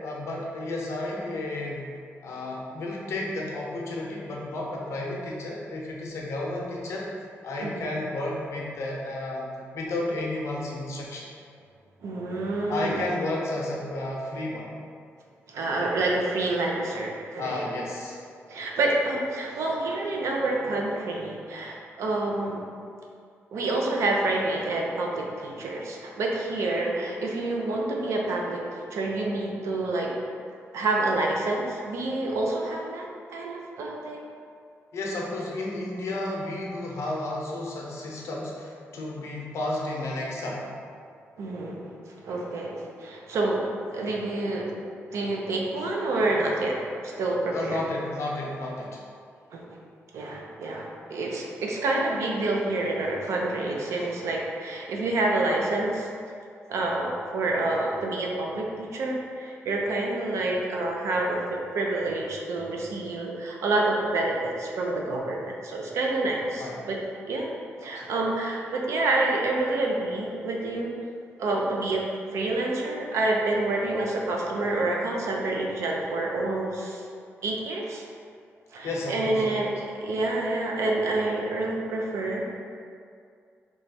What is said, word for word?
Uh, but yes, I uh, will take that opportunity, but not a private teacher. If it is a government teacher, I can work with uh, uh, without anyone's instruction. I Mm, can work as a uh, free one. uh, like a freelancer, Ah, right? yes. But um, well, here in our country, um, we also have private and public teachers. But here, if you want to be a public teacher, you need to like have a license. Do you also have that kind of uh, thing? Yes, of course. In India, we do have also such systems to be passed in an exam. Mm, okay. So, did you do you take one or not yet? Still Uh, not preparing. it, not it, not it. Yeah, yeah. It's it's kind of a big deal here in our country since like if you have a license uh for uh to be a public teacher, you're kind of like uh have a f- privilege to receive a lot of benefits from the government. So it's kind of nice. Ah, But yeah, um, but yeah, I I really agree with you. Uh, to be a freelancer, I've been working as a customer or a call center agent for almost eight years. yes, of course. And yeah, yeah, and I really prefer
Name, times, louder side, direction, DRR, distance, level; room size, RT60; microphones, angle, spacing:
voice 1, 0.0-1.8 2.2-11.3 12.7-14.7 17.4-18.2 34.9-40.7 47.5-49.0 54.0-54.1 66.6-66.9 67.9-68.1 78.8-79.6, left 2 dB, 70° left, -3 dB, 0.6 m, -32 dB
voice 2, 12.0-13.0 15.5-17.7 18.5-22.6 23.5-30.1 30.7-34.2 41.4-44.8 45.1-47.8 49.5-49.6 50.1-56.1 56.7-67.0 67.3-67.5 67.8-70.9 71.4-72.0 72.3-77.0 77.4-78.0 78.7-82.4, right 2 dB, 80° right, -1 dB, 0.5 m, -28 dB
3.2 x 2.3 x 4.1 m, 2.3 s
wide cardioid pair, 145°, 5 cm